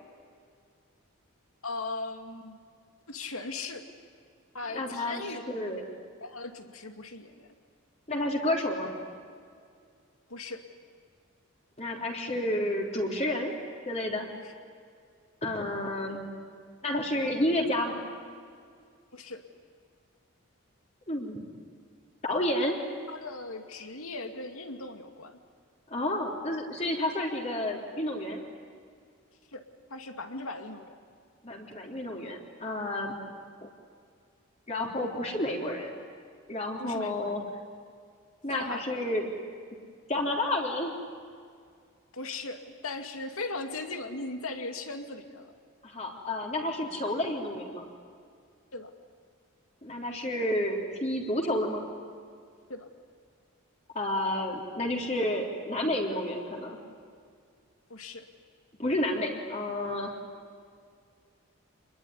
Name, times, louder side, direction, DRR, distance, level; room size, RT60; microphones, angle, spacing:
voice 1, 1.6-2.6 3.1-3.8 4.5-5.4 6.2-7.5 10.3-10.6 14.4-14.5 19.1-19.4 23.1-25.4 29.5-29.6 29.9-31.0 36.8-37.3 38.5-39.0 42.1-45.5 48.7-48.9 52.7-52.9 57.9-58.2, left 3 dB, 85° left, 6 dB, 2.5 m, -38 dB
voice 2, 4.7-5.9 8.1-8.9 11.8-13.5 13.9-14.3 15.4-16.2 16.8-18.0 21.1-21.4 22.2-22.8 25.9-28.4 31.4-33.2 34.7-36.0 36.5-37.4 38.4-39.3 40.1-41.0 45.8-47.9 49.8-51.8 54.0-56.8 58.8-60.2, left 1 dB, 30° left, 0 dB, 3.6 m, -30 dB
27.5 x 21.5 x 10.0 m, 2.2 s
head